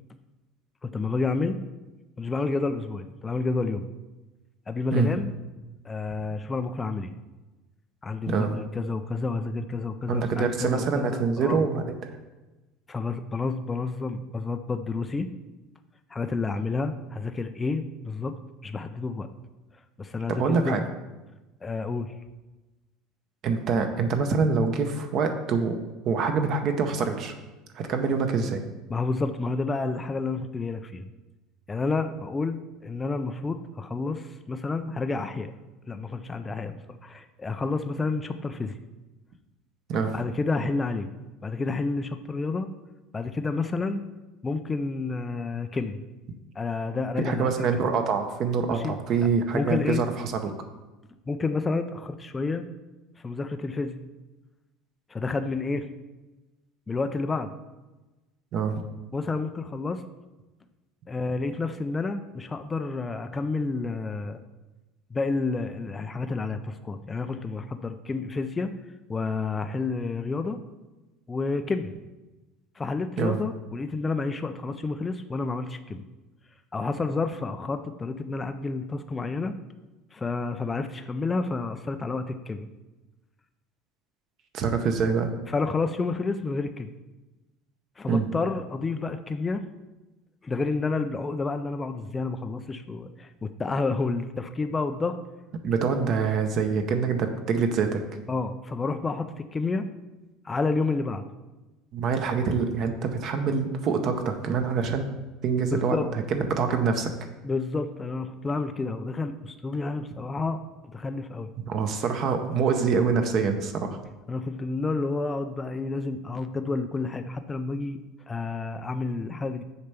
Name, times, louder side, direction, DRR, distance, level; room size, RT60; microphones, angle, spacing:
voice 1, 0.8-1.6 2.2-3.9 4.7-5.3 5.8-7.1 8.0-11.7 12.9-15.3 16.1-18.3 18.6-19.3 20.0-20.8 21.6-22.1 28.9-31.1 31.7-35.5 35.9-38.8 40.1-41.1 41.4-42.7 43.1-44.0 44.4-46.0 46.5-47.8 48.7-49.3 49.5-50.0 51.3-52.7 53.2-54.0 55.1-55.9 56.9-57.5 59.1-60.0 61.1-64.4 65.1-68.7 69.1-70.6 71.3-71.9 72.8-76.0 76.7-79.5 80.1-82.7 85.5-86.9 88.0-89.6 90.4-95.2 98.3-99.9 100.4-101.2 105.7-106.1 107.4-110.6 110.9-111.5 114.3-118.0 118.3-119.6, left 3 dB, 15° left, 8 dB, 0.3 m, -30 dB
voice 2, 10.1-12.1 20.3-20.9 23.4-25.8 26.0-27.3 27.7-28.6 39.9-40.1 47.2-50.5 58.5-58.8 73.2-73.4 84.5-85.3 88.1-88.2 95.6-98.0 101.9-105.1 105.4-106.0 106.3-107.1 111.6-114.0, right 5 dB, 35° right, 6 dB, 0.8 m, -25 dB
6.7 x 4.4 x 6.7 m, 1.1 s
cardioid pair, 165°, 0 cm